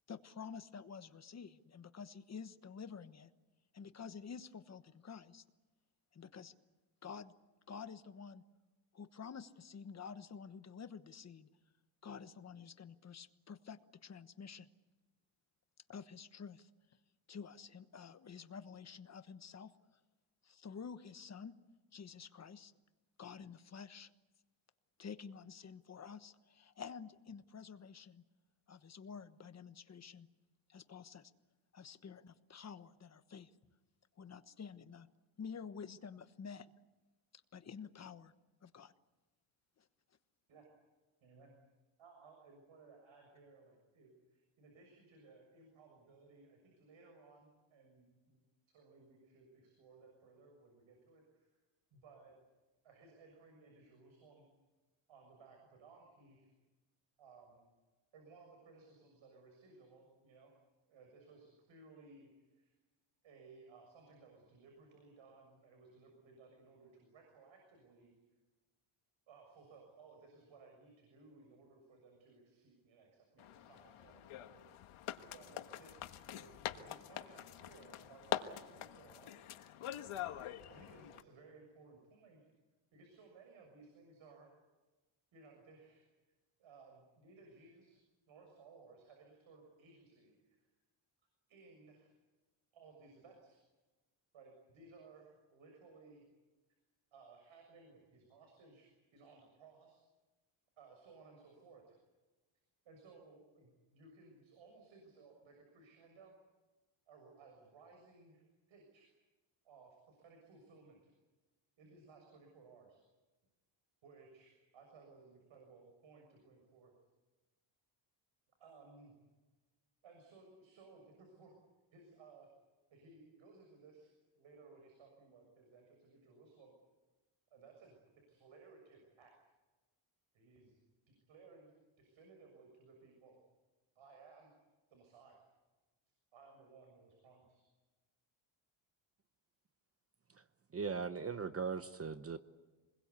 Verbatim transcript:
the promise that was received, and because he is delivering it, and because it is fulfilled in Christ, and because God, God is the one who promised the seed, and God is the one who delivered the seed, God is the one who's going to perfect the transmission of his truth to us, him, uh, his revelation of himself through his Son, Jesus Christ, God in the flesh, taking on sin for us, and in the preservation of his word by demonstration, as Paul says, of spirit and of power, that our faith would not stand in the mere wisdom of men, but in the power of God. Yeah, amen. I just wanted to add here, in addition to the improbability, I think later on, and certainly we should explore that further when we get to it, but uh, his entering into Jerusalem on the back of a donkey, um, and one of the criticisms that I received of him, you know, uh, this was clearly a uh, something that was deliberately done, and it was deliberately done in order to retroactively uh, fulfill, oh, this is what I need to do in order for them to receive me and accept me. Yeah. What is that like? It's a very important point, because so many of these things are, you know, they, uh, neither Jesus nor his followers have any sort of agency in all of these events, right? These are literally uh, happening. He's hostage, he's on the cross, uh, so on and so forth. And so you can almost think of like a crescendo, a, a rising pitch of prophetic fulfillment in these last twenty-four hours, which I thought was an incredible point to bring forth. Um, and so, so therefore, his, uh, he goes into this later when he's talking about his entrance into Jerusalem, and that's a declarative act. He's declaring definitively to the people, I am the Messiah. I am the one who was promised. Yeah, and in regards to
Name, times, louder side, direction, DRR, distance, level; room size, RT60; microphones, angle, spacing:
voice 1, 0.1-3.3 3.7-5.4 6.1-6.5 7.0-7.3 7.7-8.4 8.9-11.5 12.0-14.7 15.9-16.7 17.3-19.7 20.4-21.6 21.9-22.7 23.2-24.1 25.0-28.2 28.7-30.3 30.7-31.3 31.7-33.5 34.2-35.1 35.4-36.7 37.3-38.3 38.6-38.9 39.8-39.9, left 6 dB, 30° left, 10 dB, 1.2 m, -50 dB
voice 2, 41.2-41.5 42.0-48.4 48.7-51.5 51.9-52.3 52.8-54.5 55.1-56.5 57.2-57.6 58.1-60.5 60.9-62.3 62.6-62.7 63.2-68.1 69.3-74.7 75.3-79.5 80.6-82.4 82.9-84.5 85.3-86.0 86.6-88.0 88.3-90.3 91.5-92.1 92.7-93.6 94.3-96.2 97.1-100.0 100.8-101.9 102.9-106.3 107.1-108.4 108.7-109.1 109.7-111.0 111.8-113.0 114.0-116.9 118.6-119.1 120.0-121.5 121.9-122.5 122.9-126.7 127.5-128.0 128.3-129.3 130.3-130.7 131.1-131.7 132.0-133.4 134.0-134.5 134.9-135.4 136.3-137.6, right 4 dB, 70° right, 2 dB, 6.9 m, -60 dB
sound 1, 73.4-81.2, left 11 dB, 85° left, 1.6 m, -45 dB
voice 3, 140.7-142.4, right 5 dB, 30° right, 11 dB, 0.9 m, -39 dB
27.5 x 21.5 x 8.4 m, 1.2 s
cardioid pair, 155°, 49 cm